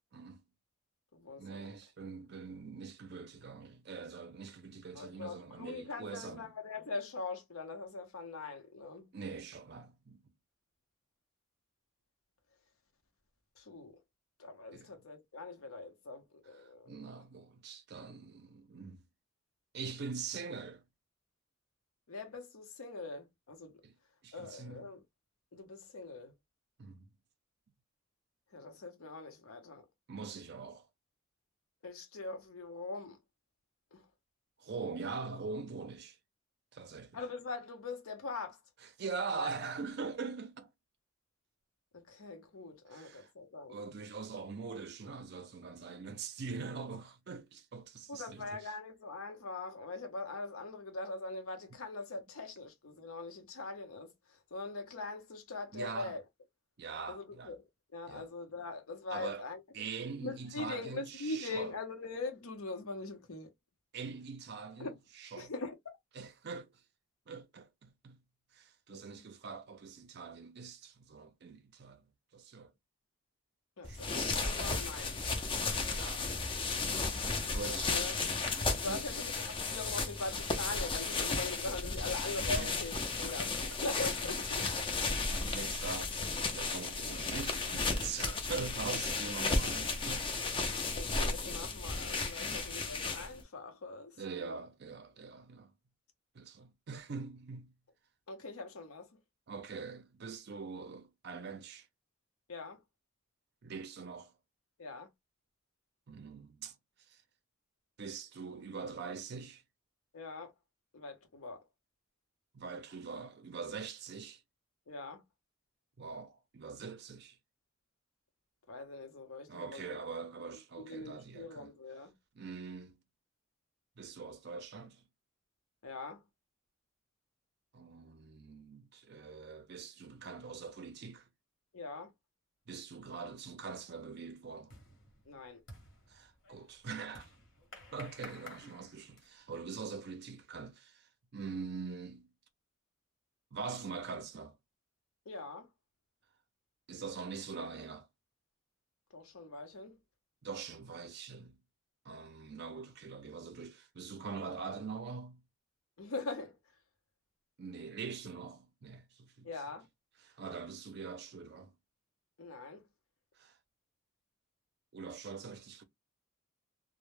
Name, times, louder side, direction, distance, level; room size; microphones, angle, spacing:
voice 1, 0.1-0.4 1.4-6.5 9.1-10.3 14.7-14.9 16.9-19.0 19.7-20.8 23.8-23.9 24.2-24.9 26.8-27.1 30.1-30.9 34.6-36.2 36.7-37.2 39.0-40.7 42.9-43.3 43.7-48.7 55.7-56.2 56.8-57.5 58.1-58.3 59.1-59.4 59.7-61.7 63.9-65.5 66.1-66.7 67.3-68.2 68.5-72.0 72.3-72.7 73.9-74.4 75.9-77.0 77.5-78.0 78.8-79.2 82.6-82.7 85.5-90.6 94.2-95.7 96.3-97.7 99.5-101.9 103.6-104.3 106.1-106.8 107.1-107.2 108.0-109.6 112.5-114.4 116.0-117.4 119.5-121.7 122.4-123.0 124.0-125.0 127.7-131.3 132.7-134.7 136.1-137.3 137.9-142.3 143.5-144.6 146.9-148.1 150.4-151.6 152.1-155.4 157.6-159.5 160.2-161.7 163.4-163.6 164.9-165.8, right 5 dB, 50° right, 0.4 m, -43 dB
voice 2, 1.1-1.7 4.9-9.1 13.6-14.0 14.4-17.1 22.1-23.8 24.3-25.0 25.5-26.3 28.5-29.9 31.8-33.2 33.9-34.1 37.1-38.6 39.3-39.5 41.9-43.8 48.1-56.2 57.1-59.6 60.2-63.5 64.8-65.0 65.4-65.7 68.9-69.3 73.8-75.2 77.9-78.2 78.7-84.8 91.0-94.6 98.3-99.2 102.5-102.8 104.8-105.1 110.1-110.5 110.9-111.7 114.9-115.2 118.7-120.0 120.8-122.1 125.8-126.2 131.7-132.1 135.3-135.6 145.3-145.7 149.1-150.0 156.0-156.6 159.4-159.9 162.4-162.8, left 3 dB, 80° left, 0.7 m, -42 dB
sound 1, 73.8-93.4, left 3 dB, 25° left, 0.4 m, -34 dB
sound 2, 133.1-133.4 133.8-139.6, left 2 dB, 60° left, 0.9 m, -54 dB
2.1 x 2.0 x 3.0 m
head